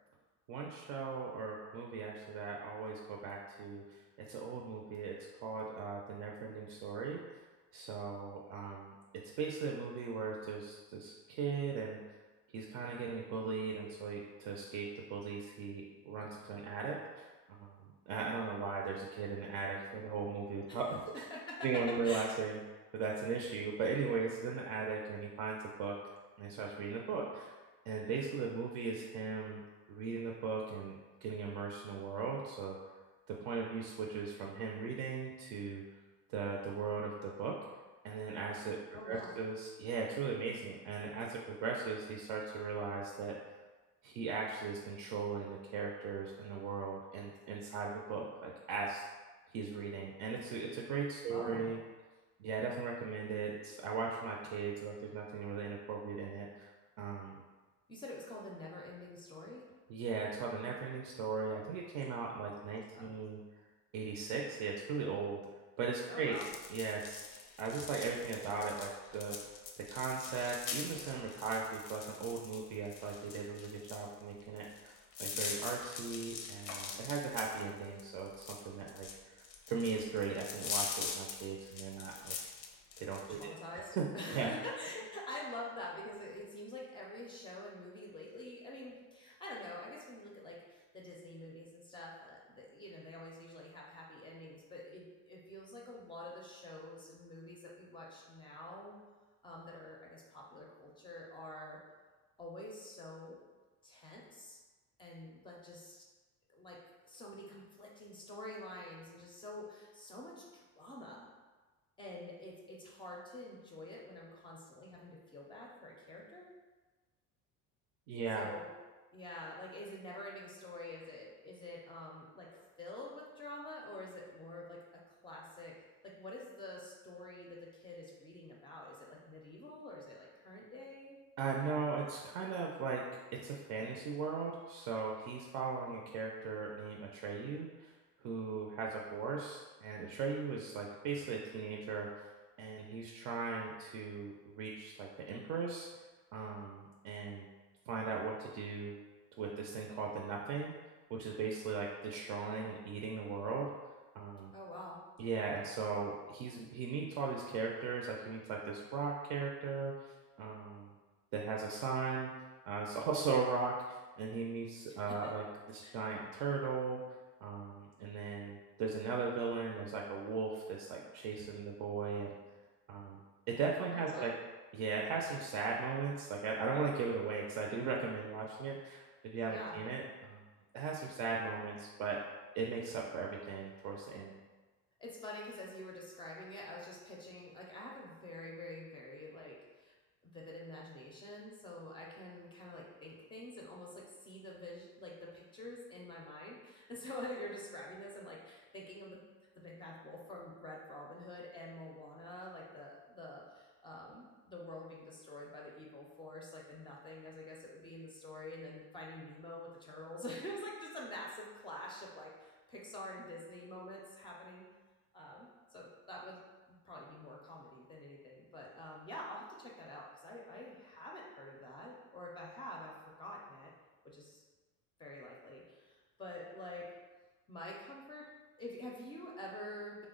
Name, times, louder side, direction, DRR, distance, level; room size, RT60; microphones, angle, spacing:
voice 1, 0.5-5.2 5.4-7.4 7.7-8.9 9.2-12.0 12.5-21.3 21.6-22.6 22.9-25.9 26.4-27.5 27.9-29.6 29.9-32.8 33.3-35.8 36.3-37.5 38.0-38.8 39.1-43.3 44.0-49.0 49.5-51.8 52.4-56.7 57.0-57.4 59.9-63.4 63.9-65.4 65.8-66.4 66.7-67.3 67.6-69.5 69.9-74.9 75.2-82.5 83.0-84.1 84.3-84.5 118.1-118.5 131.4-133.0 133.3-137.9 138.2-142.3 142.6-145.9 146.3-147.5 147.9-148.9 149.4-150.7 151.1-153.7 154.1-154.5 155.2-160.9 161.3-162.3 162.7-172.3 172.9-173.2 173.5-174.3 174.7-180.4 180.7-182.2 182.6-184.4, right 5 dB, 65° right, 0 dB, 0.5 m, -38 dB
voice 2, 21.3-22.4 38.9-39.4 51.3-51.7 57.9-59.7 62.6-62.7 62.9-63.1 66.1-66.5 83.3-99.0 99.4-101.8 102.4-103.4 103.8-104.6 105.0-106.0 106.5-111.3 112.0-116.5 118.4-118.7 119.1-124.8 125.2-125.8 126.0-131.2 154.5-155.0 164.9-165.3 165.8-166.0 173.9-174.3 179.5-179.8 185.0-189.9 190.2-199.2 199.6-214.7 215.1-216.4 216.7-223.7 224.0-224.4 225.0-226.9 227.5-228.3 228.6-230.1, left 1 dB, 15° left, -2 dB, 0.4 m, -48 dB
sound 1, 66.4-83.4, left 6 dB, 90° left, 0.6 m, -43 dB
3.3 x 2.0 x 3.7 m, 1.3 s
cardioid pair, 145°, 34 cm